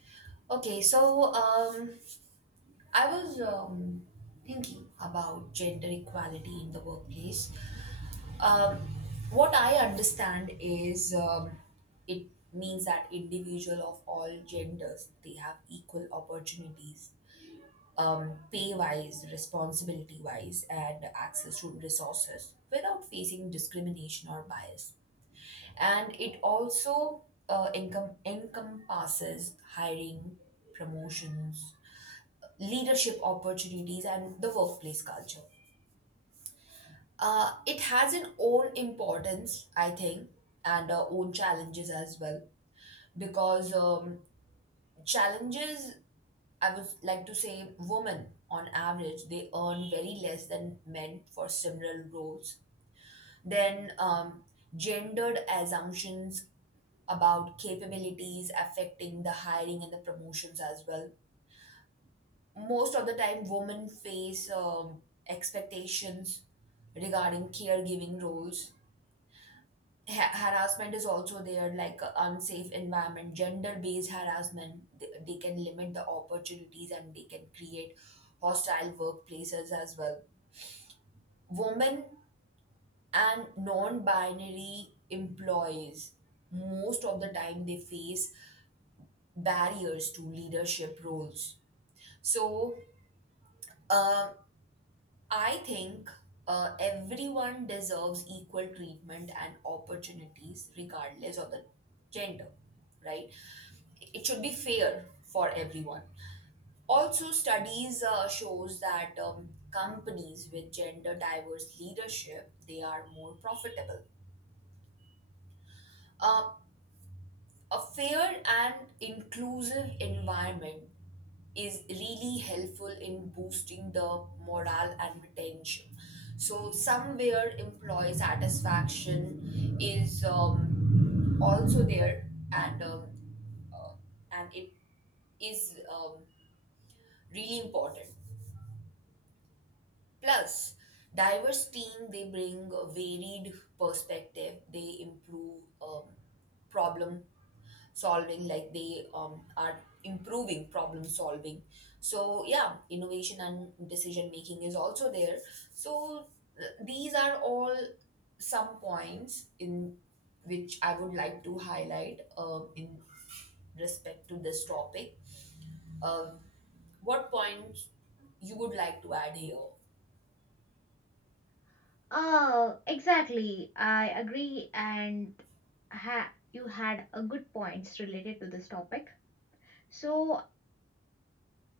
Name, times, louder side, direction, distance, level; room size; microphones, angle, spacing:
voice 1, 0.0-2.2 2.9-4.0 4.4-11.6 12.1-16.9 17.3-17.7 18.0-24.9 25.3-27.2 27.5-30.4 30.7-35.5 36.7-40.3 40.6-42.5 42.8-44.2 45.1-46.0 46.6-52.5 53.0-54.4 54.7-56.5 57.1-61.1 61.5-61.8 62.6-65.0 65.3-66.4 66.9-68.7 69.3-69.6 70.1-80.2 80.5-80.9 81.5-82.2 83.1-86.1 86.5-88.6 89.4-91.5 92.0-92.9 93.9-94.4 95.3-96.2 96.5-101.7 102.1-102.5 103.0-103.7 104.0-106.4 106.9-114.0 115.7-116.6 117.7-120.9 121.6-134.0 134.3-134.7 135.4-136.2 137.3-138.8 140.2-140.7 141.1-146.1 146.7-147.2 147.7-156.3 156.6-157.9 158.4-159.9 160.4-163.5 163.7-166.5 166.8-167.8 168.4-169.7, right 2 dB, 35° right, 0.6 m, -33 dB
voice 2, 172.1-175.3 175.9-179.0 179.9-180.4, equal, 15° left, 1.3 m, -32 dB
4.4 x 2.3 x 3.5 m
head